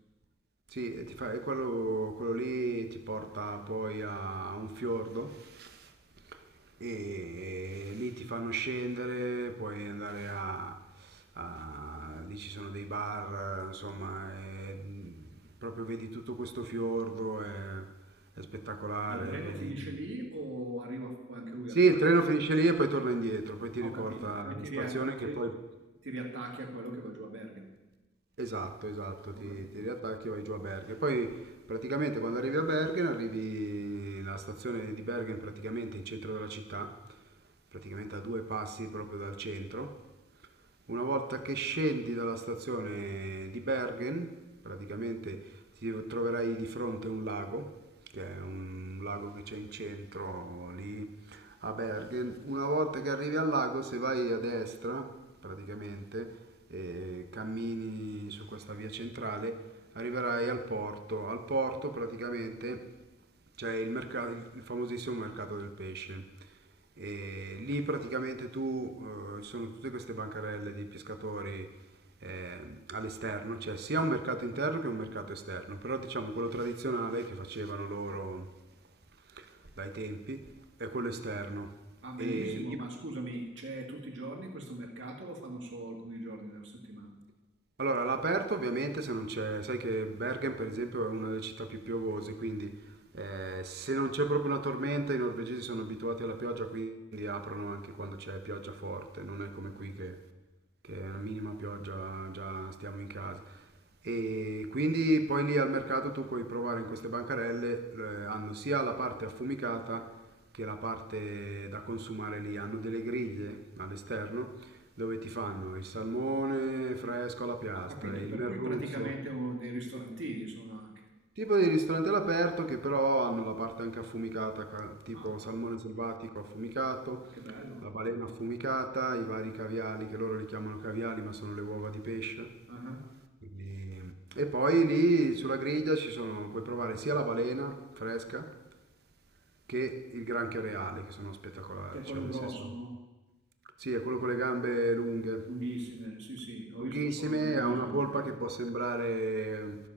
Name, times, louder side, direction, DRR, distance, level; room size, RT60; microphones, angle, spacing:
voice 1, 0.7-5.9 6.8-10.8 11.1-15.3 15.6-17.9 18.4-19.9 21.7-24.7 24.9-25.5 28.4-31.4 31.7-36.9 37.8-39.9 40.9-44.3 44.6-45.4 45.8-47.7 48.1-55.1 55.4-56.3 56.7-59.5 59.9-62.8 63.6-66.2 67.0-71.7 72.2-78.5 79.4-79.5 79.8-80.4 80.8-81.7 82.2-82.7 87.8-92.7 93.1-100.1 100.9-103.4 104.0-110.0 110.5-114.5 115.0-119.1 121.4-127.2 127.8-132.5 133.5-138.5 139.7-142.7 143.8-145.4 146.8-149.8, right 2 dB, 55° right, 8 dB, 1.0 m, -34 dB
voice 2, 19.1-21.9 23.8-25.4 26.0-27.7 29.3-29.9 82.0-87.2 99.6-100.0 117.7-120.9 125.1-125.3 127.3-128.2 132.7-133.0 141.9-142.9 145.5-148.1, right 1 dB, 80° right, 1 dB, 2.1 m, -40 dB
13.5 x 7.4 x 5.5 m, 1.1 s
head